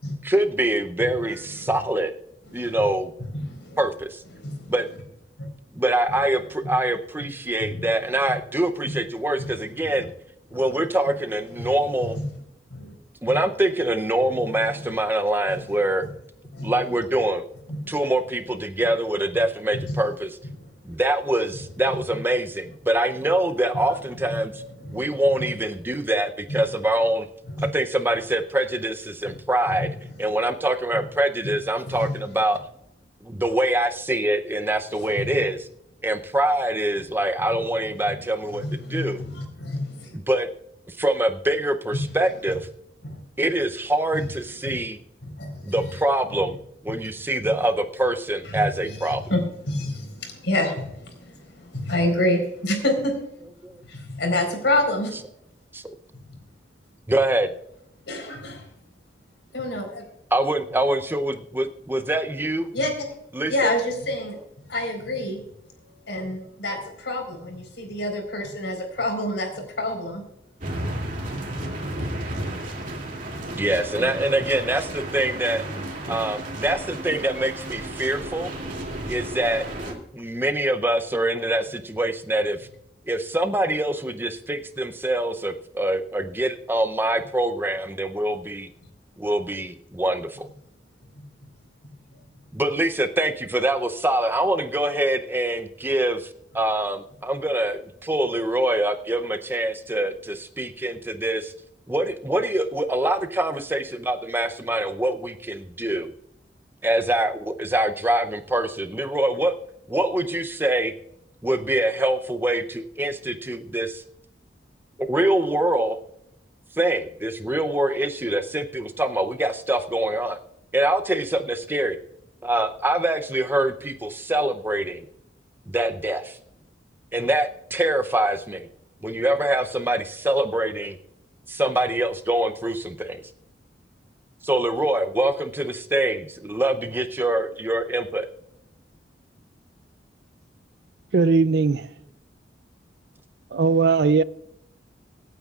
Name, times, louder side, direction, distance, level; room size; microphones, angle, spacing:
voice 1, 0.2-2.1 2.5-3.1 3.8-4.2 4.7-4.8 5.8-10.1 10.5-12.2 13.2-16.0 16.6-17.4 17.9-20.4 20.9-24.6 24.9-27.3 27.6-29.9 30.2-32.6 33.2-35.7 36.0-39.2 40.1-40.5 40.9-42.7 43.4-45.0 45.6-46.6 46.8-49.3 53.4-53.5 55.1-55.2 55.7-55.8 57.1-57.5 60.3-62.7 63.3-63.7 65.3-65.4 73.5-75.6 76.1-78.5 79.1-82.6 83.1-88.7 89.2-90.5 92.5-96.3 96.5-101.5 101.9-106.1 106.8-109.5 109.9-110.9 111.4-114.0 115.1-116.0 116.8-120.4 120.7-122.0 122.4-125.1 125.7-126.4 127.1-128.7 129.0-131.0 131.5-133.2 134.4-138.3, right 1 dB, 10° right, 0.6 m, -24 dB
voice 2, 3.3-3.8 4.3-4.7 7.6-7.9 8.8-8.9 9.4-9.5 9.9-10.0 10.5-10.6 11.6-11.7 12.0-12.2 12.7-12.9 13.3-13.4 14.7-14.8 16.5-16.7 17.8-18.0 19.7-20.0 24.3-25.5 26.5-26.6 27.5-27.7 29.2-29.4 29.7-29.9 31.9-32.4 34.9-35.4 37.5-37.6 38.5-40.2 41.9-42.0 43.0-43.2 44.1-44.2 44.7-44.8 45.2-45.8 48.5-53.2 53.8-55.2 58.1-58.7 59.5-60.0 62.7-63.1 63.5-64.4 64.7-65.4 66.1-70.2 71.7-71.8, left 1 dB, 85° left, 4.4 m, -28 dB
sound 1, 70.6-79.9, right 1 dB, 45° right, 2.7 m, -33 dB
voice 3, 141.1-141.9 143.5-144.2, right 4 dB, 65° right, 0.4 m, -19 dB
25.5 x 9.0 x 2.4 m
head